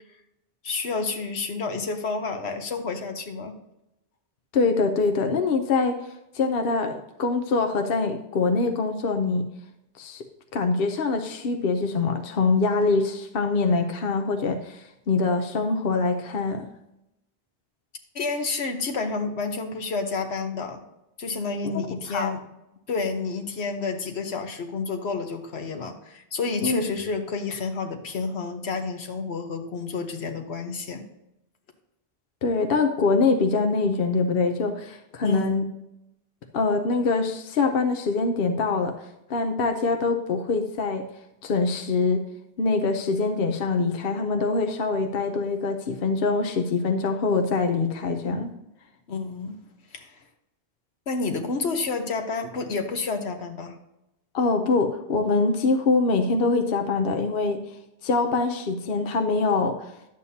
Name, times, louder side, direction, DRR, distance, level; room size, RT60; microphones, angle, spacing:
voice 1, 0.6-3.5 18.1-20.8 21.2-22.4 22.9-31.0 35.2-35.5 49.1-49.6 49.9-50.2 51.1-53.8, left 4 dB, 85° left, 5 dB, 1.2 m, -29 dB
voice 2, 4.5-6.0 6.3-9.5 10.0-10.2 10.5-16.7 21.6-21.8 22.1-22.3 26.6-26.8 32.4-35.7 36.5-38.9 39.3-41.1 41.4-42.2 42.6-48.5 54.3-57.6 58.0-59.8, left 3 dB, 65° left, 5 dB, 0.9 m, -24 dB
11.0 x 7.9 x 2.8 m, 0.88 s
omnidirectional pair, 1.1 m